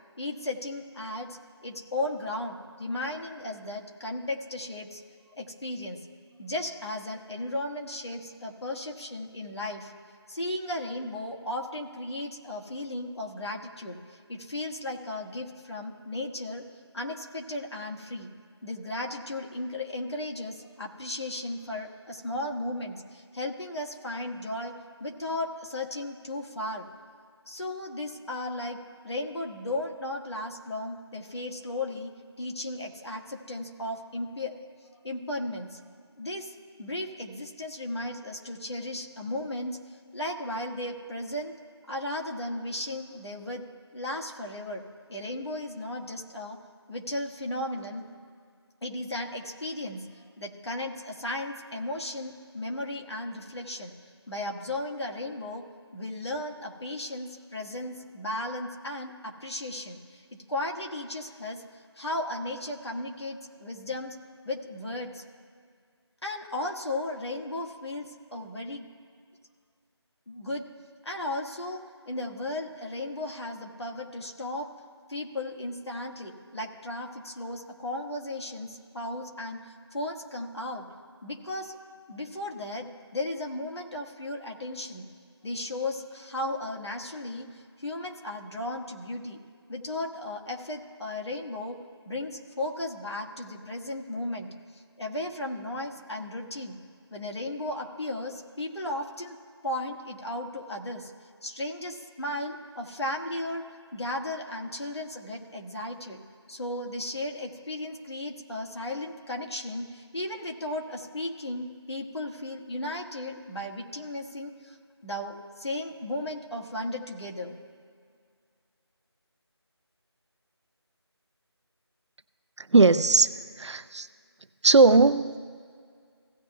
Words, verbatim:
Each setting adds its own ground, reminding us that context shapes experience. Just as an environment shapes a perception in life, seeing a rainbow often creates a feeling of gratitude. It feels like a gift from nature, unexpected and free. This gratitude encour- encourages appreciation for uh, small moments, helping us find joy without searching too far. So these are like rainbow don't not last long, they fade slowly, teaching ex- acceptance of imper- impermanence. This brief existence reminds us to cherish a moments like while they are present uh, rather than wishing they would last forever. A rainbow is not just a vital phenomenon, it is an experience that connects a science, emotion, memory, and reflection. By observing a rainbow, we learn a patience, presence, balance, and appreciation. It quietly teaches us how a nature communicates wisdoms with words. And also, rainbow feels a very good, and also in the world a rainbow has the power to stop people instantly, like traffic slows a conversations pause and phones come out because before that there is a moment of pure attention. This shows how uh, naturally humans are drawn to beauty without uh, effect. A rainbow brings focus back to the present moment, away from noise and routine. When a rainbow appears, people often point it out to others. Strangers smile, a familiar gather, and children get excited. So, the shared experience creates a silent connection. Even without a speaking, people feel united by witnessing the same moment of wonder together. Yes. So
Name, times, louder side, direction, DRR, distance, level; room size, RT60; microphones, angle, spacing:
voice 1, 0.2-5.0 5.4-6.0 6.4-9.9 10.3-16.6 16.9-18.3 18.6-26.9 27.5-32.1 32.4-34.5 35.0-35.8 36.2-36.5 36.8-41.6 41.9-43.6 43.9-44.8 45.1-46.6 46.9-48.0 48.8-53.9 54.3-55.6 55.9-61.6 62.0-64.2 64.4-65.2 66.2-68.9 70.3-70.7 71.0-74.7 75.1-80.8 81.2-81.8 82.1-85.1 85.4-89.4 89.7-94.5 94.7-96.8 97.1-99.4 99.6-101.1 101.4-106.2 106.5-114.8 115.0-117.6, left 1 dB, 70° left, 1 dB, 1.5 m, -35 dB
voice 2, 122.6-123.3 123.6-124.1 124.6-125.4, right 3 dB, 90° right, 13 dB, 0.5 m, -19 dB
16.5 x 9.4 x 2.3 m, 2.1 s
figure-of-eight pair, 170°, 14 cm